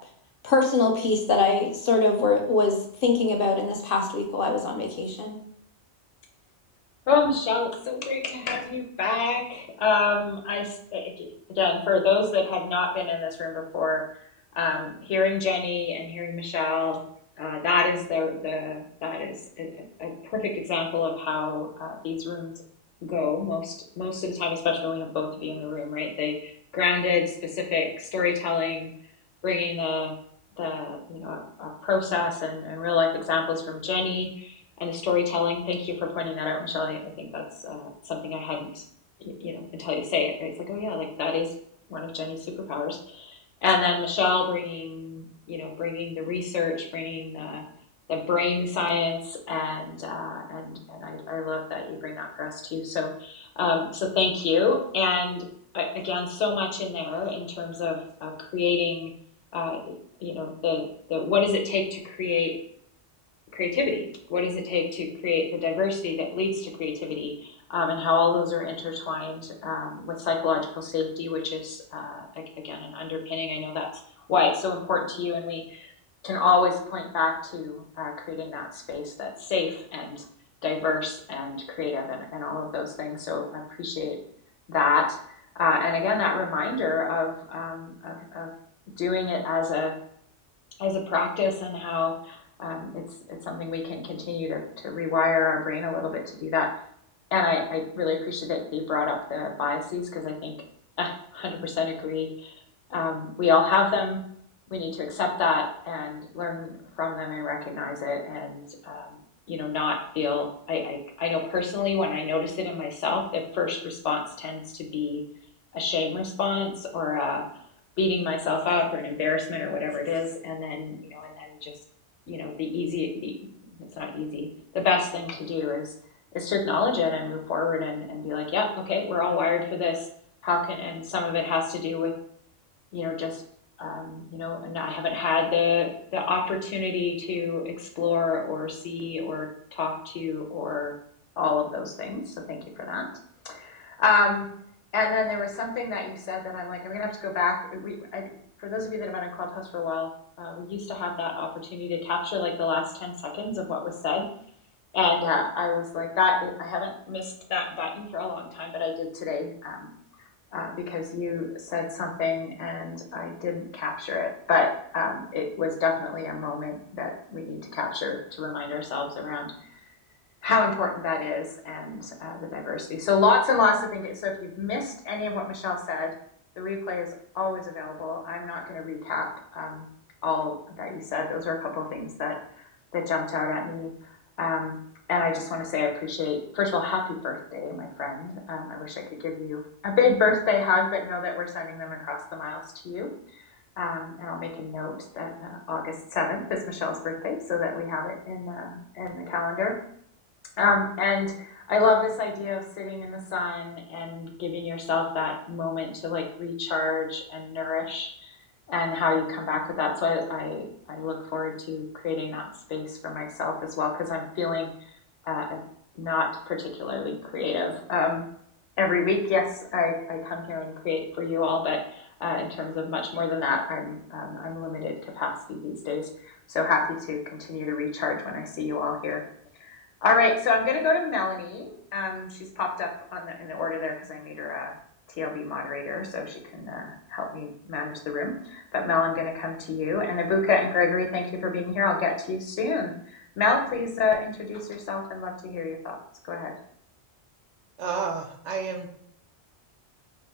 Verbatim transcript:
personal piece that I sort of were, was thinking about in this past week while I was on vacation. Oh, Michelle, it's so great to have you back. Um, I, again, for those that have not been in this room before, um, hearing Jenny and hearing Michelle, uh, that is the, the that is a, a perfect example of how uh, these rooms go most most of the time, especially when we have both of you in the room, right? They grounded, specific storytelling, bringing the the you know a, a process and, and real life examples from Jenny. And the storytelling, thank you for pointing that out, Michelle. I think that's uh, something I hadn't, you know, until you say it, right? It's like, oh yeah, like that is one of Jenny's superpowers. And then Michelle bringing, you know, bringing the research, bringing the, the brain science, and uh, and and I, I love that you bring that for us too. So, um, so thank you. And again, so much in there in terms of uh, creating, uh, you know, the the what does it take to create creativity? What does it take to create the diversity that leads to creativity, um, and how all those are intertwined um, with psychological safety, which is, uh, again, an underpinning. I know that's why it's so important to you, and we can always point back to uh, creating that space that's safe and diverse and creative and, and all of those things. So I appreciate that. Uh, and again, that reminder of, um, of, of doing it as a, as a practice, and how Um, it's it's something we can continue to, to rewire our brain a little bit to do that. And I, I really appreciate that you brought up the biases, because I think I one hundred percent agree. Um, we all have them. We need to accept that and learn from them and recognize it, and um, you know, not feel, I, I, I know personally when I notice it in myself, the first response tends to be a shame response, or a beating myself up, or an embarrassment, or whatever it is. And then, you know, and then just, you know, the easy, it's not easy, the best thing to do is is to acknowledge it and move forward and, and be like, yeah, okay, we're all wired for this. How can, and some of it has to do with, you know, just, um, you know, and I haven't had the, the opportunity to explore or see or talk to or all of those things. So thank you for that. Um, and then there was something that you said that I'm like, I'm gonna have to go back. We, I, for those of you that have been on Clubhouse for a while, uh, we used to have that opportunity to capture like the last ten seconds of what was said. And uh, I was like, that, I haven't missed that button for a long time, but I did today um, uh, because you said something and I didn't capture it. But um, it was definitely a moment that we need to capture to remind ourselves around how important that is, and uh, the diversity. So lots and lots of things. So if you've missed any of what Michelle said, the replay is always available. I'm not going to recap um, all that you said. Those are a couple of things that, that jumped out at me. Um, and I just want to say I appreciate, first of all, happy birthday, my friend. Um, I wish I could give you a big birthday hug, but know that we're sending them across the miles to you. Um, and I'll make a note that uh, August seventh is Michelle's birthday, so that we have it in the, in the calendar. Um, and I love this idea of sitting in the sun and giving yourself that moment to like recharge and nourish, and how you come back with that. So I, I, I look forward to creating that space for myself as well, because I'm feeling uh, not particularly creative um, every week. Yes, I, I come here and create for you all, but uh, in terms of much more than that, I'm, um, I'm limited capacity these days. So happy to continue to recharge when I see you all here. All right, so I'm going to go to Melanie. Um, she's popped up on the, in the order there because I made her a T L B moderator, so she can uh, help me manage the room. But Mel, I'm going to come to you. And Abuka and Gregory, thank you for being here. I'll get to you soon. Mel, please uh, introduce yourself, and love to hear your thoughts. Go ahead. Uh, I am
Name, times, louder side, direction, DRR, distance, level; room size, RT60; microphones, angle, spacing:
voice 1, 0.4-5.4, left 4 dB, 60° left, 2 dB, 0.6 m, -23 dB
voice 2, 7.1-11.3 11.6-14.0 14.5-17.0 17.4-19.7 20.0-22.5 23.0-28.9 29.4-30.2 30.6-38.8 39.2-41.5 41.9-47.6 48.1-55.4 55.7-59.1 59.5-59.9 60.2-62.5 63.5-73.9 74.3-75.9 76.2-80.3 80.6-84.2 84.7-85.2 85.6-88.5 89.0-89.9 90.8-96.7 97.3-100.5 101.0-102.5 102.9-104.2 104.7-109.2 109.5-115.2 115.7-117.4 118.0-121.7 122.3-123.3 123.8-124.5 124.7-125.9 126.3-130.1 130.4-132.1 132.9-133.4 133.8-140.9 141.4-143.1 143.4-144.5 144.9-148.3 148.6-150.1 150.4-154.2 154.9-159.9 160.5-164.7 164.9-169.5 170.4-176.1 176.6-177.1 177.3-179.9 180.2-182.4 182.9-183.9 184.4-184.8 185.1-192.6 192.8-193.1 193.8-199.7 200.6-208.4 208.7-212.4 212.7-214.7 215.2-215.6 216.0-218.2 218.8-229.2 229.6-234.8 235.2-246.0 246.3-246.5, left 5 dB, 85° left, 3 dB, 1.0 m, -28 dB
voice 3, 247.8-248.9, right 5 dB, 80° right, 4 dB, 0.9 m, -30 dB
2.7 x 2.4 x 4.0 m, 0.65 s
omnidirectional pair, 1.2 m